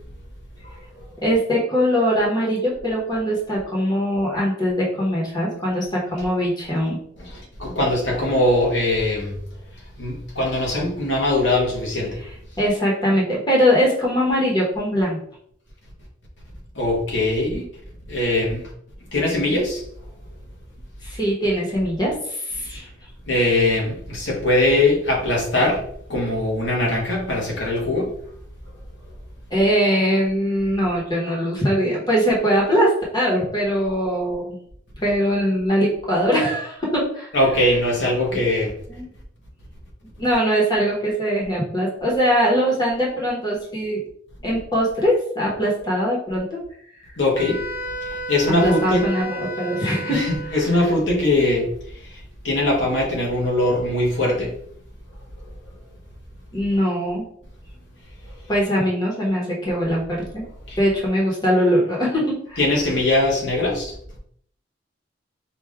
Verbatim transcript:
Es de color amarillo, pero cuando está como antes de comer, ¿sabes? Cuando está como biche aún. Cuando está como, eh, cuando no, se, no ha madurado lo suficiente. Exactamente, pero es como amarillo con blanco. Ok. Eh, ¿tiene semillas? Sí, tiene semillas. Eh, ¿se puede aplastar como una naranja para sacar el jugo? Eh, no, yo no lo usaría. Pues se puede aplastar, pero, pero en la licuadora. Ok, no es algo que... No, no es algo que se deje aplastar. O sea, lo usan de pronto, sí, en postres, aplastado de pronto. Ok. Es una Aplastado fruta, suena raro, pero sí. es una fruta que tiene la fama de tener un olor muy fuerte. No, pues a mí no se me hace que huela fuerte. De hecho, me gusta el olor. ¿Tiene semillas negras?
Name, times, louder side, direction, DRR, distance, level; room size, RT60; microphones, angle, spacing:
voice 1, 0.6-1.0 7.2-9.4 10.0-12.2 16.7-17.6 18.1-18.7 19.1-20.1 23.3-28.1 37.3-38.7 47.2-47.6 48.1-49.0 50.1-54.6 58.2-58.3 60.7-60.8 62.6-64.0, left 1 dB, 85° left, -2 dB, 1.5 m, -21 dB
voice 2, 1.2-7.0 12.6-15.2 21.0-22.9 29.5-34.6 35.0-37.3 38.9-39.1 40.2-44.0 44.4-46.6 48.6-50.2 56.5-57.3 58.5-60.4 60.8-62.6, equal, 25° left, -4 dB, 1.2 m, -21 dB
Wind instrument woodwind instrument, 47.3-50.8, right 1 dB, 45° left, 0.5 m, -32 dB
4.6 x 2.6 x 3.6 m, 0.64 s
head